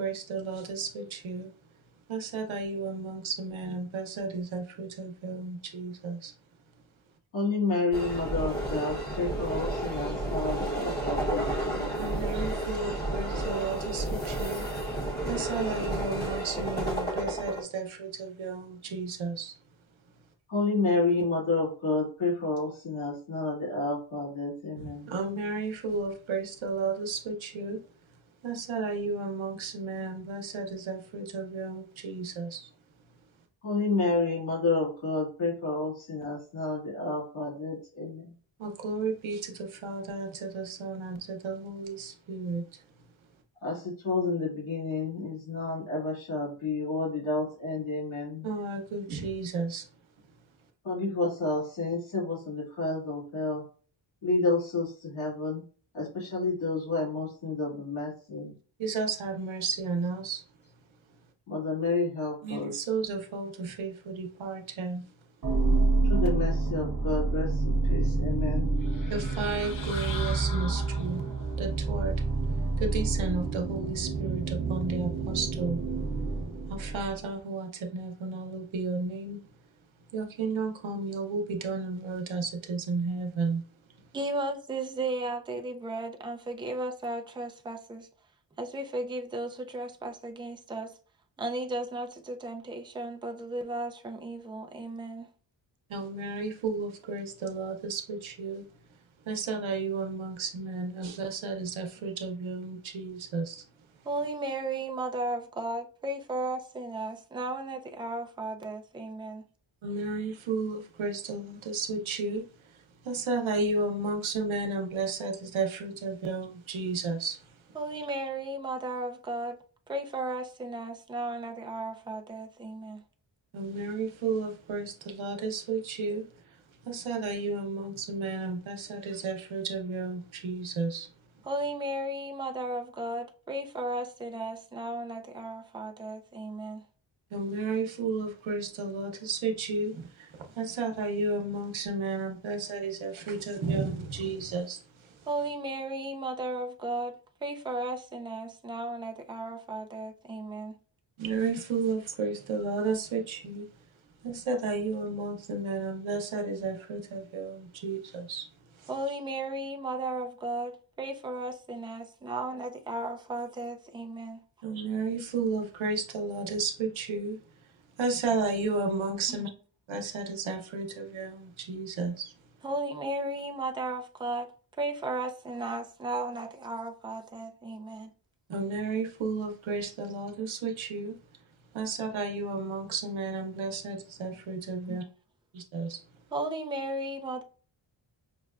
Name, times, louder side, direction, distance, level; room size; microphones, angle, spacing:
voice 1, 0.0-1.5 2.1-6.3 12.0-14.7 15.3-19.5 25.1-27.8 28.4-32.7 38.6-42.6 48.4-49.8 58.8-60.4 62.4-65.0 69.1-71.2 71.6-72.2 72.8-75.8 76.7-79.4 80.1-83.6 95.9-98.6 99.3-103.6 109.8-112.5 113.1-117.4 123.5-126.3 126.9-131.1 137.3-140.1 140.6-144.8 151.2-153.6 154.2-158.5 164.6-167.4 168.0-169.5 169.9-172.3 178.5-181.2 181.7-185.0 185.5-186.0, right 4 dB, 90° right, 0.8 m, -33 dB
voice 2, 7.3-12.0 13.6-13.7 20.5-25.1 33.6-38.3 43.6-48.5 50.8-53.6 54.2-55.6 55.9-58.6 61.5-62.9 66.0-68.7, left 3 dB, 80° left, 1.9 m, -30 dB
sound 1, 7.9-17.6, right 1 dB, 20° left, 0.9 m, -31 dB
sound 2, 65.4-77.3, right 3 dB, 50° right, 0.6 m, -28 dB
sound 3, 68.8-71.4, left 4 dB, 45° left, 0.5 m, -41 dB
voice 3, 84.1-88.1 88.6-90.9 91.4-95.3 104.1-109.4 117.7-119.6 119.9-123.0 131.4-136.8 145.3-150.8 158.9-164.4 169.3-169.5 172.6-174.5 174.8-178.1 184.9-185.0 186.3-187.4, right 2 dB, 10° right, 0.3 m, -35 dB
5.7 x 2.2 x 2.4 m
wide cardioid pair, 145°, 46 cm